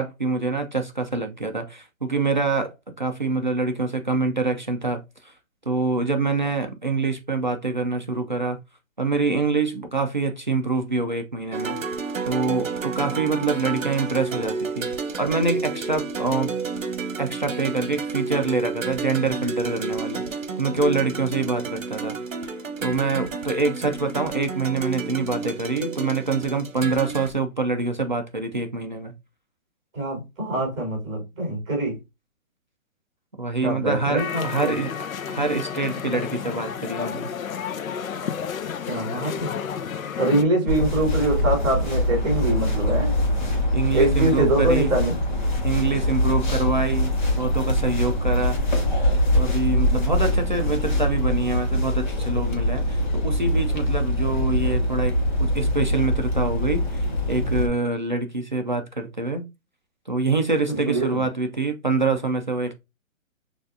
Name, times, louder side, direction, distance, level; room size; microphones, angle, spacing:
voice 1, 0.0-5.3 5.7-8.6 9.0-11.8 12.2-14.9 15.2-16.6 17.2-22.2 22.4-29.1 33.4-37.3 43.7-44.9 45.6-48.6 49.3-59.4 60.1-62.7, right 3 dB, 35° right, 0.4 m, -25 dB
sound 1, 11.5-27.3, right 4 dB, 70° right, 1.0 m, -31 dB
voice 2, 29.9-31.9 33.6-34.7 38.9-39.5 40.2-43.1 43.9-45.1 60.9-61.2, right 1 dB, 20° right, 2.4 m, -24 dB
sound 2, 34.2-40.4, left 7 dB, 90° left, 0.7 m, -31 dB
sound 3, 40.7-57.7, left 1 dB, 35° left, 1.0 m, -23 dB
6.4 x 2.5 x 2.6 m
hypercardioid pair, 175°, 40 cm